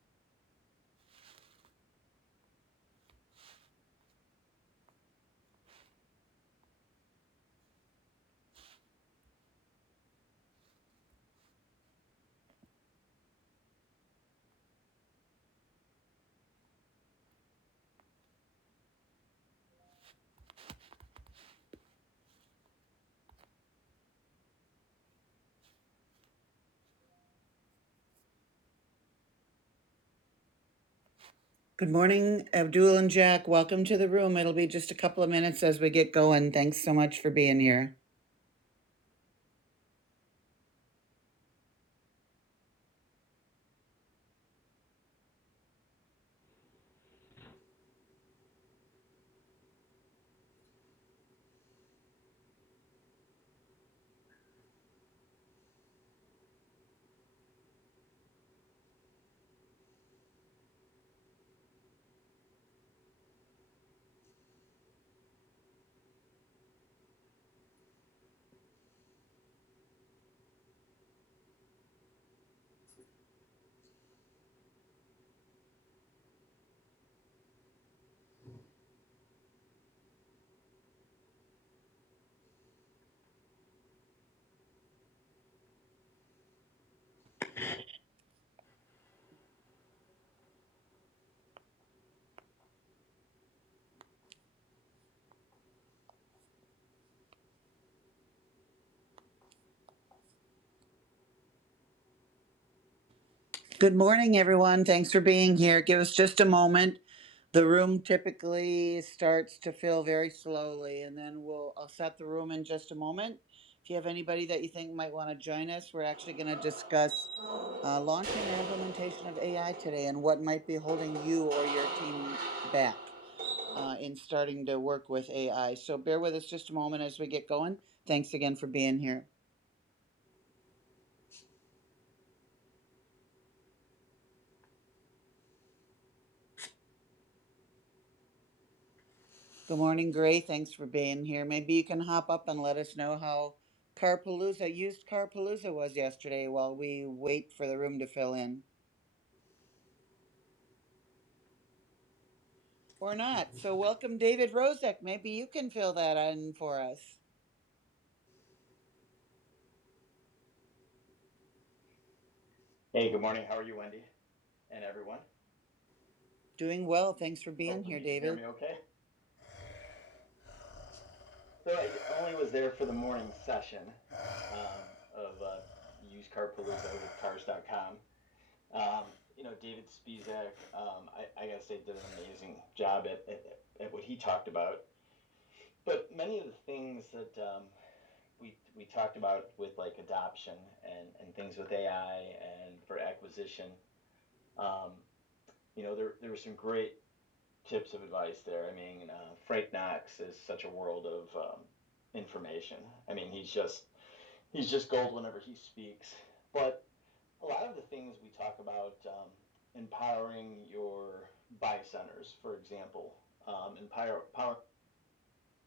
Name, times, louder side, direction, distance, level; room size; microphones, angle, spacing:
voice 1, 31.8-37.9 103.8-113.4 113.9-117.2 117.8-122.4 122.6-122.9 123.8-127.8 128.1-129.2 139.7-143.5 144.0-148.6 153.0-157.0 166.6-168.4, right 3 dB, 30° right, 0.4 m, -30 dB
voice 2, 47.2-47.6 54.3-54.4 78.4-78.7 87.5-87.8 89.2-89.3 103.5-103.6 131.3-131.5 136.6-136.7 139.2-139.9 153.3-153.9 170.9-171.0, left 2 dB, 15° left, 0.9 m, -47 dB
sound 1, 116.1-123.9, right 2 dB, 50° right, 5.0 m, -39 dB
voice 3, 162.9-164.1 164.7-165.2 167.6-168.8 171.6-174.0 174.5-175.6 176.0-178.0 178.7-184.8 185.5-193.8 194.6-195.0 195.8-196.9 197.6-201.6 202.1-206.8 207.4-209.4 209.7-214.5, left 1 dB, 40° left, 2.4 m, -39 dB
Respiratory sounds, 169.4-173.7 174.1-177.7 179.0-179.2 180.2-180.7 181.9-182.6, left 3 dB, 80° left, 1.4 m, -48 dB
10.5 x 5.8 x 2.4 m
head